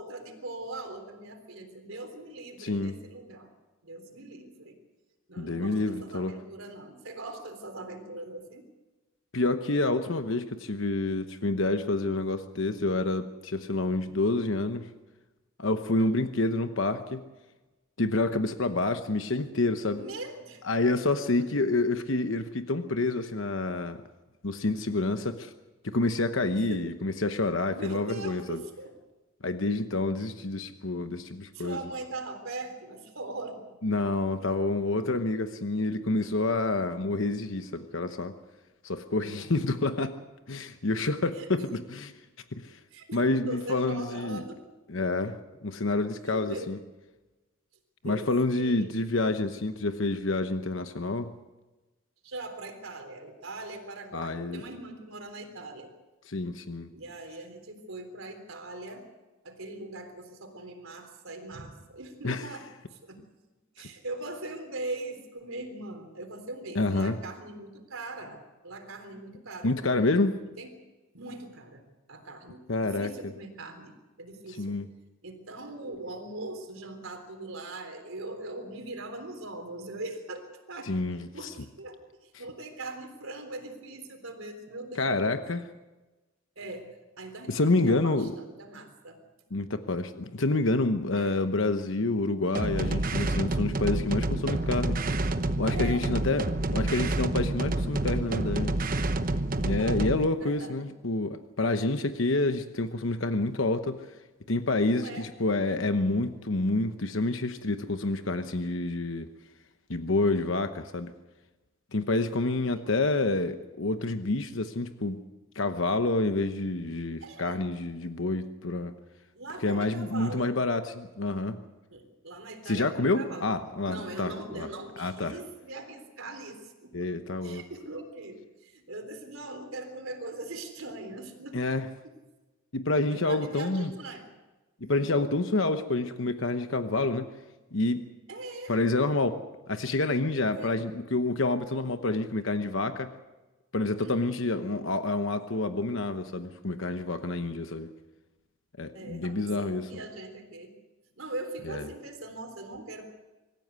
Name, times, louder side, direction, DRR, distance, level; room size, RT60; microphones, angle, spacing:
voice 1, 0.0-3.5 3.8-4.8 5.3-8.7 16.0-16.2 20.0-20.6 21.2-21.3 26.7-26.8 27.7-28.9 31.5-33.6 39.2-39.8 41.3-41.8 42.9-44.6 46.3-46.7 48.0-48.9 52.2-55.9 56.9-59.1 59.4-63.2 63.7-69.8 70.4-70.7 71.1-74.8 75.2-80.9 81.3-85.3 86.6-89.2 91.1-91.4 95.7-96.0 99.5-100.1 100.4-100.8 104.9-105.3 112.6-112.9 117.2-117.6 119.3-120.5 121.9-123.5 123.8-127.1 127.4-131.7 133.1-134.3 138.3-138.8 140.5-140.9 144.0-144.2 148.9-150.7 151.2-153.1, right 2 dB, 80° right, 5 dB, 3.7 m, -41 dB
voice 2, 2.6-2.9 5.4-6.3 9.3-14.9 15.6-17.3 18.0-20.0 20.6-24.0 24.4-25.5 25.8-28.6 29.4-31.8 33.8-38.4 38.8-40.2 40.5-42.1 42.5-42.8 43.1-44.4 44.9-45.4 45.6-46.8 48.0-51.3 54.1-54.6 56.3-56.9 62.2-62.4 66.7-67.2 69.6-70.4 72.7-73.1 74.6-74.9 80.8-81.5 85.0-85.6 87.5-88.3 89.5-96.4 96.7-98.7 99.0-99.2 99.6-104.0 104.5-109.3 109.9-111.1 111.9-115.2 115.5-118.9 119.6-121.6 122.7-124.7 125.0-125.4 126.9-127.6 131.5-131.9 132.7-133.9 134.8-137.3 137.7-138.1 138.7-139.4 139.7-143.1 143.7-147.9 148.8-149.9 151.7-151.8, left 2 dB, 70° left, 8 dB, 1.0 m, -28 dB
sound 1, 92.5-100.2, right 2 dB, 40° right, 1.0 m, -28 dB
25.0 x 15.0 x 8.2 m, 1.1 s
head